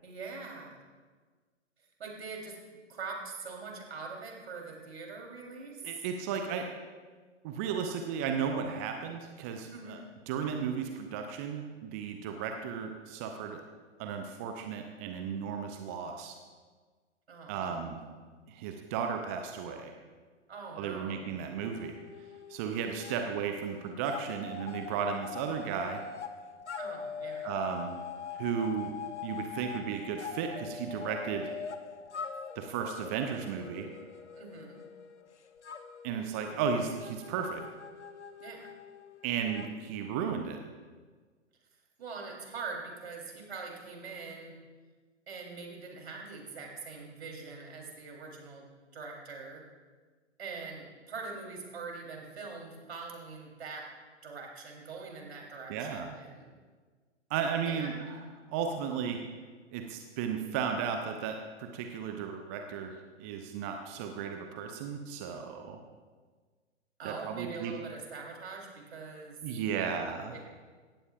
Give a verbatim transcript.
Yeah. Like, they had just cropped so much out of it for the theater It release. it's like, I realistically, I know what happened 'cause, uh, Mhm. during that movie's production, the director suffered an unfortunate and enormous loss. Oh. Um, his daughter passed away Oh, while they were no. making that movie, so he had to step away from the production, and then they brought in this other guy Oh, yeah. um, who you would think would be a good fit 'cause he directed the first Avengers movie. Mhm. And it's like, "Oh, he's he's perfect." Yeah. And he ruined it. Well, and it's hard because he probably came in and maybe didn't have the exact same vision as the original director, and part of the movie's already been filmed following that direction, going in that Yeah. direction, and I I mean, yeah. ultimately, it's been found out that that particular director is not so great of a person, so that Oh, maybe a little bit probably of sabotage because, yeah, Yeah. it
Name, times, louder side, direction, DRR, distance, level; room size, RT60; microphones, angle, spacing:
voice 1, 0.0-0.8 2.0-6.1 9.7-10.0 17.3-17.7 20.5-21.3 26.8-27.5 34.4-34.8 38.4-38.6 42.0-44.6 45.3-49.6 50.4-53.9 54.2-56.5 57.6-57.9 67.0-69.4 69.7-70.4, right 4 dB, 60° right, 0 dB, 3.7 m, -43 dB
voice 2, 5.8-6.7 7.4-10.0 10.3-13.6 14.0-16.4 17.5-18.0 18.5-19.9 20.8-21.9 22.5-26.0 27.4-28.0 28.4-28.9 29.2-31.5 32.6-33.9 36.0-37.6 39.2-40.6 55.7-56.1 57.3-58.2 58.5-59.2 59.7-62.9 63.2-65.8 67.0-67.7 69.4-70.3, right 7 dB, 15° right, 5 dB, 0.4 m, -34 dB
sound 1, 21.6-23.2 23.5-40.6, left 6 dB, 70° left, 0.9 m, -43 dB
17.5 x 15.0 x 2.5 m, 1.5 s
figure-of-eight pair, 115°, 36 cm